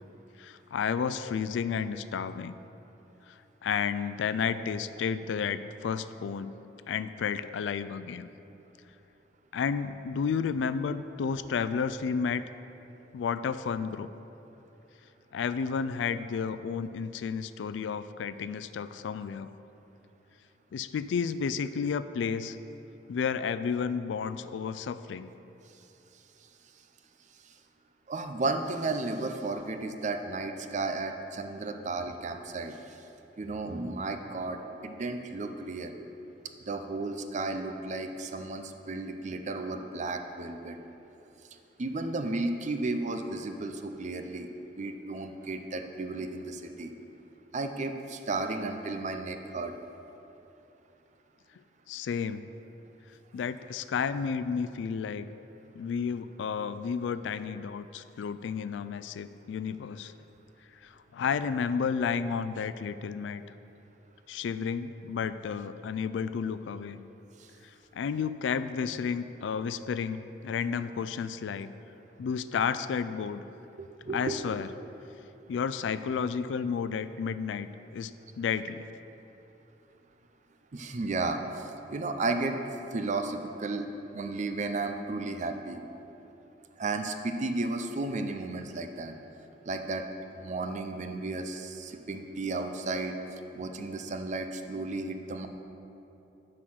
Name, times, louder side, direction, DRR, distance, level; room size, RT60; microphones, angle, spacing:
voice 1, 0.4-2.6 3.3-6.5 6.9-8.3 9.5-12.5 13.1-14.1 15.3-19.5 20.7-22.6 23.1-25.3 51.9-52.4 53.3-55.3 55.7-60.1 60.8-63.4 64.3-67.0 67.9-71.7 72.2-73.4 74.1-74.7 75.5-78.8, left 6 dB, 85° left, 13 dB, 0.3 m, -32 dB
voice 2, 28.1-32.8 33.4-36.0 36.6-40.8 41.8-44.5 44.8-46.9 47.5-49.7 73.8-74.4 80.7-82.6 82.9-83.9 84.1-85.8 86.8-89.1 89.6-90.0 90.4-93.1 93.5-95.5, right 3 dB, 40° right, 6 dB, 0.5 m, -33 dB
10.0 x 3.8 x 6.3 m, 3.0 s
head